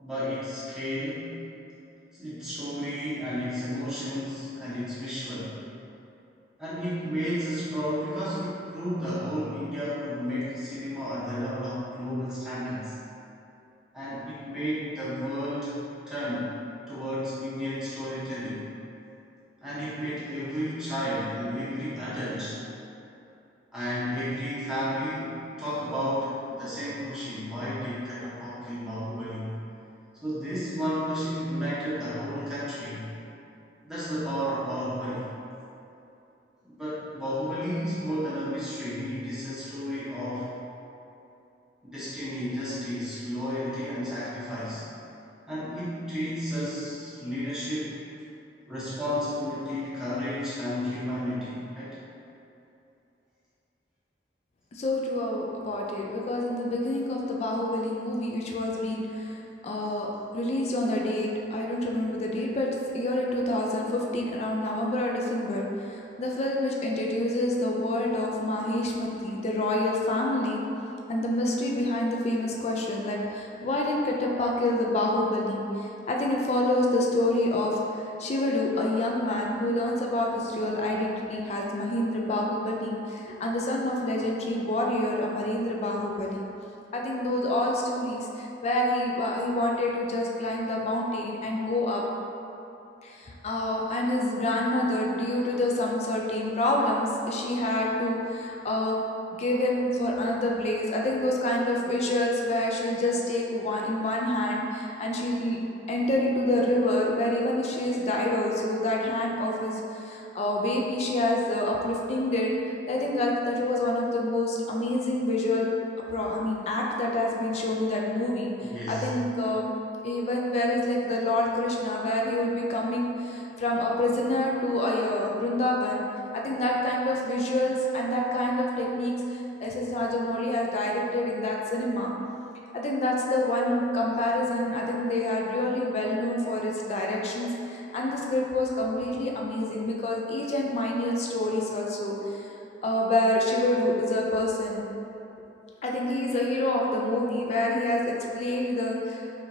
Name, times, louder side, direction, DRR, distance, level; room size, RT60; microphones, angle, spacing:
voice 1, 0.0-1.4 2.1-5.6 6.6-12.9 13.9-15.7 16.1-16.5 16.9-18.6 19.6-22.6 23.7-29.5 30.2-33.0 33.8-35.3 36.6-40.5 41.8-44.8 45.5-48.0 48.7-52.0 118.6-119.1, equal, 5° right, -13 dB, 0.8 m, -32 dB
voice 2, 54.7-70.6 71.1-86.4 86.9-92.0 93.0-99.0 99.3-105.6 105.9-115.7 116.1-119.7 120.0-126.0 126.3-132.1 132.7-142.5 142.8-144.8 145.8-149.3, left 1 dB, 35° left, -1 dB, 0.3 m, -27 dB
4.3 x 2.8 x 2.6 m, 2.8 s
head